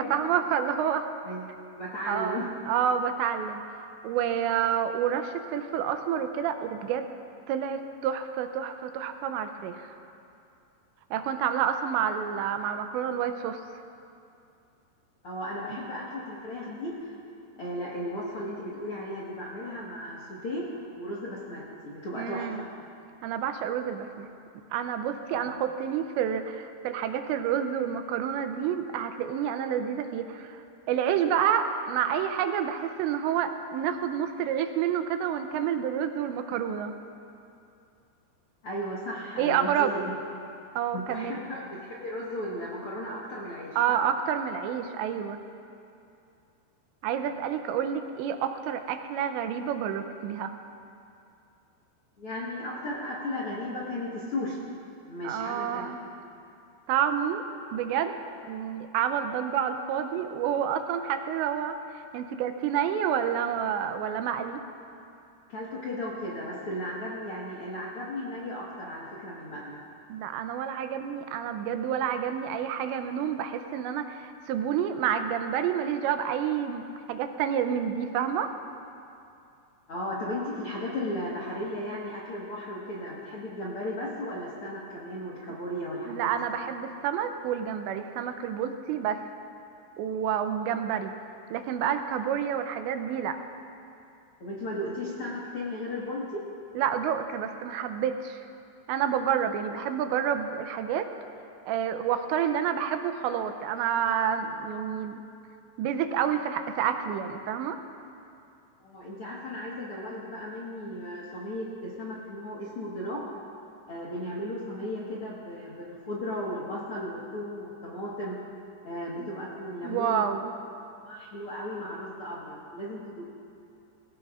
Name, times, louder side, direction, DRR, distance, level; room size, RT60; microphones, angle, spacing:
voice 1, 0.0-1.1 2.1-7.1 7.5-9.9 11.1-13.6 22.1-22.7 23.2-24.3 24.7-30.6 30.9-36.9 39.4-39.9 40.8-41.4 43.8-45.4 47.0-50.5 55.2-56.0 56.9-57.5 57.7-58.2 58.5-61.8 62.1-64.6 70.1-76.8 77.1-78.5 86.1-89.2 90.0-91.1 91.5-93.4 96.8-98.4 98.9-101.1 101.7-105.2 105.8-107.8 119.2-119.3 119.8-120.5, right 8 dB, 90° right, 8 dB, 3.0 m, -29 dB
voice 2, 1.8-2.5 15.2-17.2 17.6-22.7 25.3-25.6 38.6-40.1 40.9-44.0 52.2-54.6 55.1-55.9 65.5-69.8 79.9-86.5 94.4-96.4 108.8-113.2 113.9-118.4 118.8-120.3 121.0-123.3, left 1 dB, 60° left, -6 dB, 1.5 m, -35 dB
20.5 x 17.5 x 2.5 m, 2.5 s
omnidirectional pair, 5.0 m